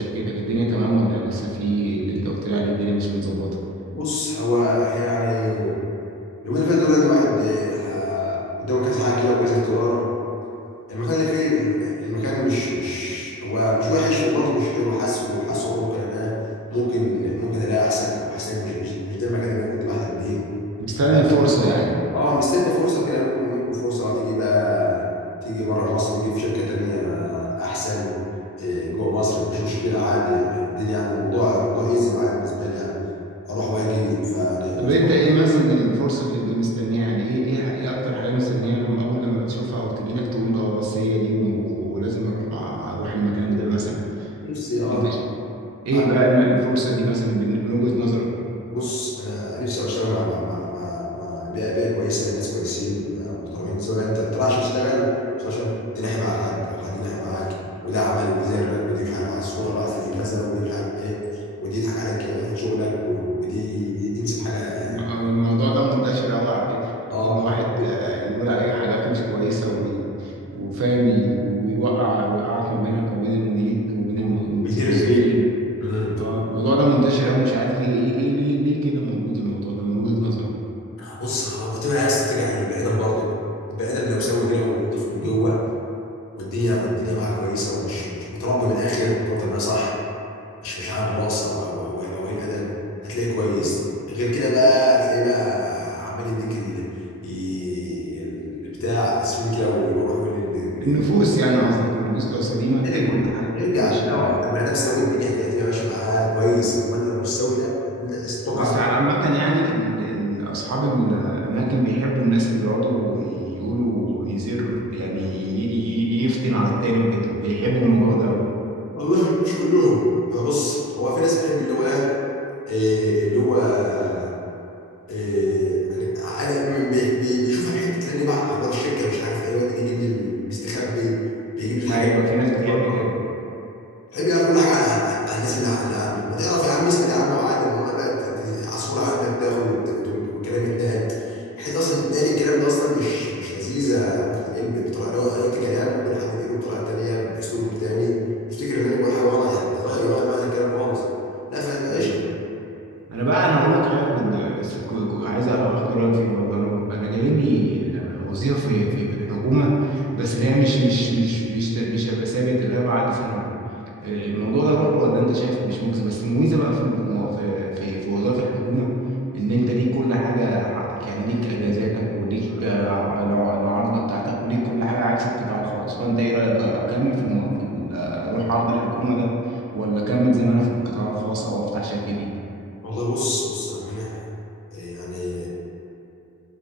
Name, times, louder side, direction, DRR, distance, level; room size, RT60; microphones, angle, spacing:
voice 1, 0.0-3.5 20.8-22.0 34.8-44.0 44.9-45.2 45.8-48.3 64.8-66.9 67.2-75.4 76.2-80.5 85.2-85.4 100.8-104.4 108.5-118.4 131.9-133.1 151.9-152.1 153.1-163.5 164.0-168.9 169.3-179.3 179.7-182.3, right 1 dB, 70° right, -2 dB, 0.4 m, -22 dB
voice 2, 3.9-5.8 6.4-10.1 10.9-16.4 16.7-20.4 21.0-21.2 22.1-25.1 25.4-28.2 28.6-33.0 33.5-34.9 43.5-43.7 44.4-45.1 45.9-46.0 48.7-57.6 57.8-61.2 61.6-65.0 67.1-67.5 67.8-67.9 74.2-75.3 75.8-76.2 81.0-83.3 83.7-85.6 86.4-89.9 90.6-92.7 93.0-93.8 94.1-96.9 97.2-101.0 102.8-103.2 103.5-108.7 118.9-122.1 122.7-124.4 125.1-131.3 131.6-132.1 132.7-133.0 134.1-151.1 151.5-152.2 182.8-184.2 184.7-185.5, left 1 dB, 70° left, -4 dB, 0.5 m, -23 dB
2.5 x 2.3 x 2.4 m, 2.7 s
head